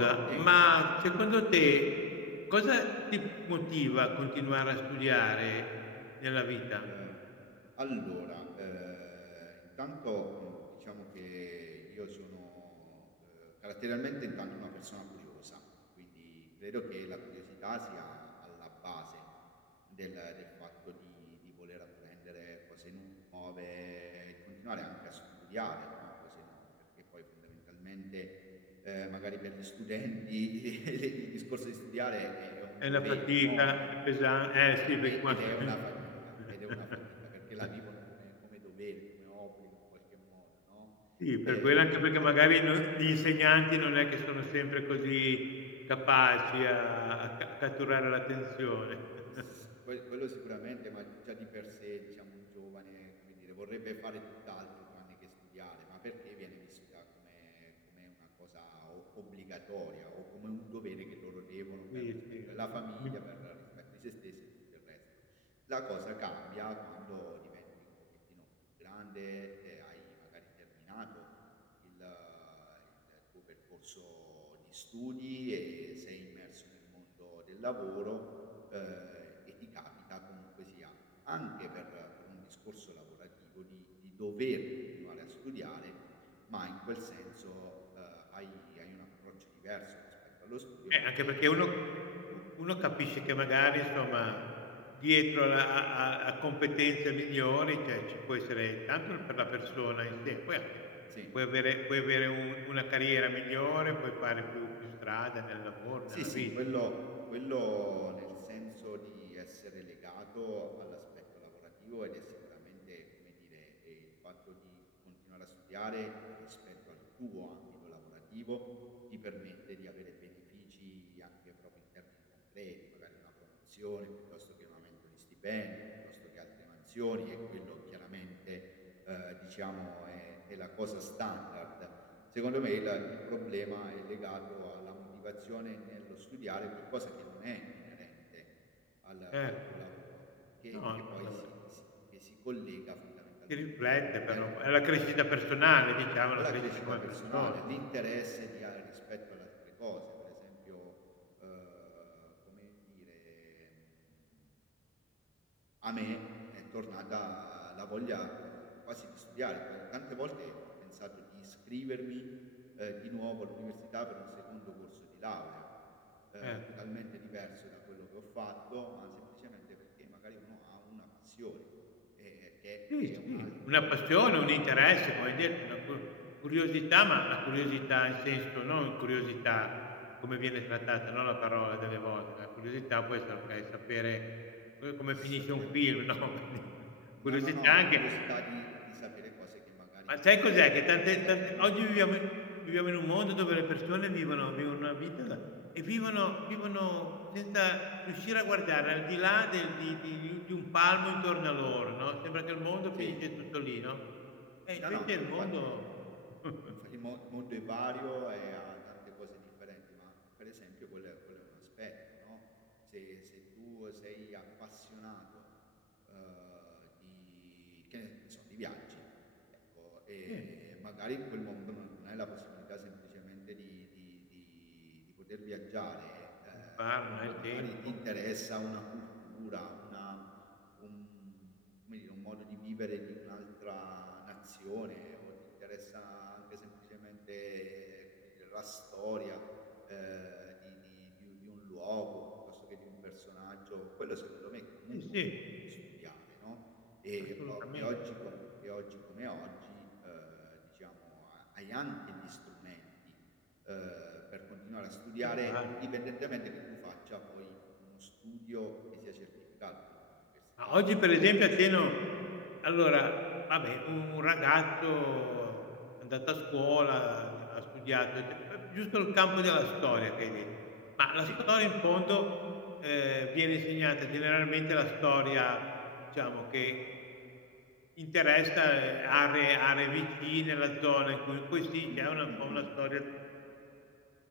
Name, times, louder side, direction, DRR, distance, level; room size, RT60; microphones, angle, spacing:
voice 1, 0.0-1.9 2.5-2.8 3.1-5.6 6.2-6.9 32.8-33.0 33.3-33.8 34.1-35.7 36.4-36.5 41.2-45.4 45.9-49.0 61.9-62.5 63.0-63.1 90.9-91.7 92.3-94.4 95.0-100.6 101.3-104.7 105.0-106.5 139.3-139.6 140.7-141.4 143.5-146.4 146.9-147.0 147.3-147.5 166.4-166.6 172.9-176.0 176.4-179.7 180.2-183.6 183.9-184.2 184.8-186.6 187.2-188.0 190.1-192.2 192.6-195.4 195.7-197.8 198.1-204.0 204.7-205.8 206.4-206.5 220.3-220.4 226.8-227.7 244.9-245.3 247.4-247.9 255.5-255.6 260.6-261.9 262.6-263.1 263.5-265.6 266.0-270.4 271.0-272.3 272.8-275.6 276.1-276.8 278.0-283.0, left 5 dB, 75° left, 8 dB, 0.6 m, -31 dB
voice 2, 7.8-15.6 16.0-19.2 19.9-26.1 26.4-26.7 27.1-28.3 28.8-33.9 34.8-37.0 37.3-40.9 41.5-42.1 49.3-54.2 54.5-62.1 62.5-63.6 64.0-64.4 64.9-65.0 65.7-67.9 68.3-68.5 68.8-70.5 70.7-71.3 71.8-72.8 73.1-73.2 73.7-78.2 78.7-79.4 79.7-80.9 81.3-85.9 86.5-89.9 90.4-90.9 91.2-91.7 101.1-101.3 106.1-107.0 107.3-111.0 111.3-114.8 115.0-116.1 116.5-118.6 119.1-122.2 122.5-123.3 123.7-125.2 125.4-128.6 129.1-131.9 132.3-138.4 139.0-140.2 140.6-140.8 141.1-141.8 142.1-144.4 146.4-150.9 151.4-153.8 154.1-154.3 155.8-156.2 156.5-162.2 162.8-165.7 166.3-171.6 172.2-173.9 185.1-185.8 187.2-190.2 191.2-191.7 203.0-203.2 204.8-205.5 206.6-210.1 210.4-211.9 212.2-212.4 212.9-215.4 216.1-219.0 219.7-230.2 230.8-231.6 231.9-239.4 239.9-245.4 246.0-246.6 247.0-248.3 248.6-253.1 253.6-257.5 257.8-258.7 259.0-259.3 259.6-260.0 260.6-260.9 261.2-261.4 271.3-271.4 281.9-282.6, right 2 dB, 40° right, 6 dB, 0.7 m, -45 dB
11.5 x 7.7 x 6.7 m, 2.8 s
head